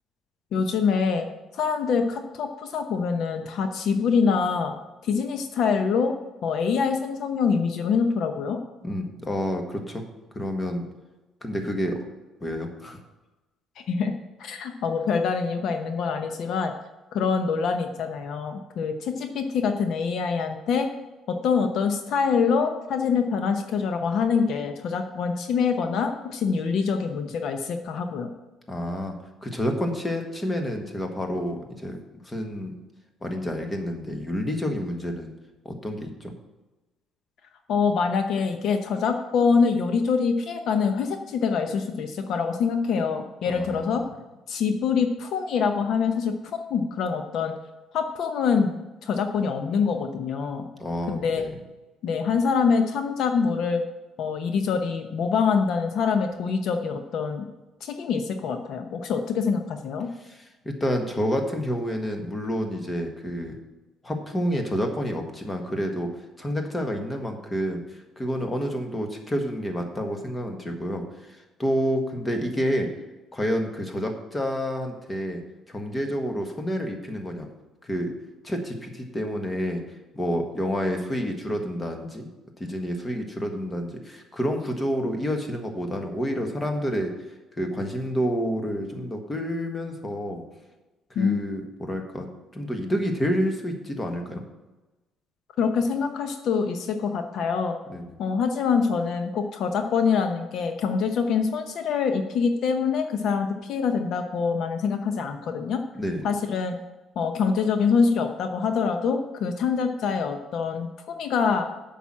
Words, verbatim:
요즘에 사람들 카톡 프사 보면은 다 지브리나 디즈니 스타일로 어, 에이아이 생성형 이미지로 해놓더라고요. 음, 어, 그렇죠. 그러면 근데 그게 뭐예요? 어, 뭐 별다른 이유가 있는 건 아니지만 그런 논란이 있잖아요. 그 챗지피티 같은 에이아이한테 어떤 어떤 스타일로 사진을 변환시켜줘라고 하는 게 저작권 침해거나 혹시 윤리적인 문제가 있을까 하고요. 아, 그 저작권 치- 침해는 제가 바로 이제 무슨 말인지 알겠는데 윤리적인 문제는 어떤 게 있죠? 어, 만약에 이게 저작권을 요리조리 피해가는 회색지대가 있을 수도 있을 거라고 생각해요. 예를 들어서 아, 지브리 풍이라고 하면 사실 풍 그런 어떤 화풍은 저작권이 없는 거거든요. 아, 근데 네. 네, 한 사람의 창작물을 어, 이리저리 모방한다는 사람의 도의적인 어떤 책임이 있을 것 같아요. 혹시 어떻게 생각하세요? 일단 저 같은 경우에는 물론 이제 그 화풍에 저작권이 없지만 그래도 창작자가 있는 만큼 그거는 어느 정도 지켜주는 게 맞다고 생각은 들고요. 또 근데 이게 과연 그 저작자한테 경제적으로 손해를 입히는 거냐? 그 챗 지피티 때문에 뭐 영화의 수익이 줄어든다든지 디즈니의 수익이 줄어든다든지 그런 구조로 이어지는 것보다는 오히려 사람들의 그 관심도를 좀 더 끌면서 그 뭐랄까 좀 더 이득이 될 수 있지도 않을까요? 그렇게 생각할 수도 있을 것 같아요. 네네. 어, 하지만 저는 꼭 저작권이라는 게 경제적인 손실을 입히기 때문에 그 사람한테 피해가 된다고만은 생각하지 않거든요. 네. 사실은 어, 경제적인 손실이 없다고 하더라도 그 창작자의 어떤 품위가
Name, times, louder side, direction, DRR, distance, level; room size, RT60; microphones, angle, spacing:
voice 1, 0.5-1.2 1.5-4.7 5.0-6.2 6.4-8.6 13.9-14.1 14.4-16.7 17.1-20.9 21.3-28.3 37.7-44.0 44.5-47.5 47.9-50.6 51.1-51.4 52.0-53.8 54.2-57.4 57.8-60.1 91.2-91.4 95.6-97.8 98.2-105.8 106.2-106.7 107.2-111.6, left 5 dB, 65° left, 6 dB, 0.9 m, -25 dB
voice 2, 8.8-10.0 10.3-10.9 11.4-12.0 12.4-13.0 28.7-29.2 29.4-32.0 32.2-32.7 33.2-35.3 35.6-36.3 43.5-44.0 50.8-51.5 60.2-63.6 64.0-66.1 66.4-67.8 68.2-72.9 73.3-75.4 75.7-77.5 77.8-78.1 78.4-79.8 80.1-82.3 82.6-87.1 87.6-90.4 91.1-94.4 97.9-98.1 105.9-106.2, equal, 15° left, 4 dB, 1.4 m, -29 dB
8.3 x 6.0 x 7.4 m, 1.1 s
cardioid pair, 125°, 0 cm